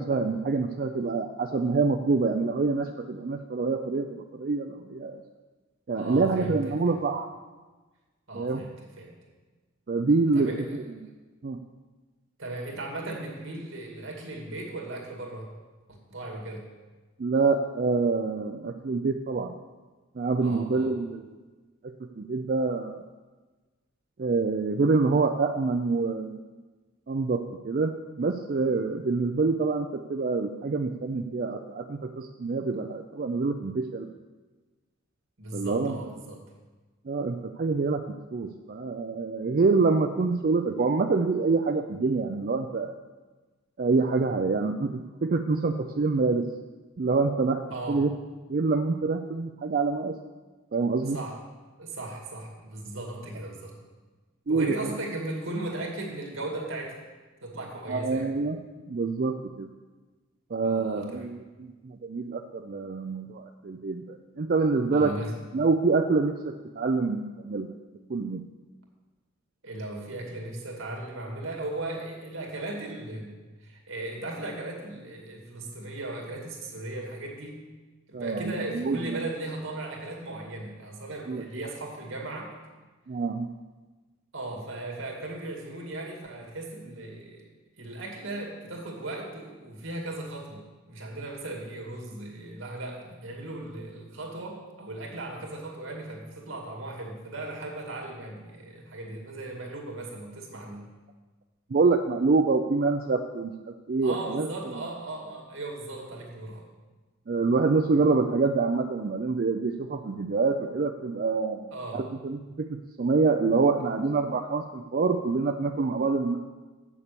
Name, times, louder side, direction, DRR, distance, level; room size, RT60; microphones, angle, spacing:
voice 1, 0.0-5.2 5.9-7.3 8.3-8.6 9.9-10.8 11.4-11.6 17.2-19.5 20.2-21.4 22.2-23.0 24.2-26.4 27.1-27.9 28.2-34.1 35.5-35.9 37.1-38.0 38.3-43.0 43.8-46.4 47.0-47.6 47.9-48.1 48.5-50.1 50.7-51.2 54.5-54.7 57.9-58.6 58.9-59.7 60.5-65.1 65.5-67.7 68.1-68.4 78.1-79.2 81.3-81.4 83.1-83.5 101.7-103.5 103.9-104.7 107.3-116.4, right 4 dB, 45° right, 5 dB, 0.4 m, -26 dB
voice 2, 5.9-7.0 8.3-9.2 10.3-10.8 12.4-15.5 16.1-16.7 20.4-21.0 35.4-36.4 47.7-48.1 51.1-51.4 51.8-53.8 54.5-57.0 57.4-58.3 60.6-61.3 64.9-65.4 69.6-73.4 73.6-77.6 78.1-82.5 84.3-87.4 87.8-100.8 104.0-106.7 111.7-112.1, right 2 dB, 80° right, 0 dB, 2.3 m, -37 dB
8.3 x 7.2 x 6.8 m, 1.3 s
head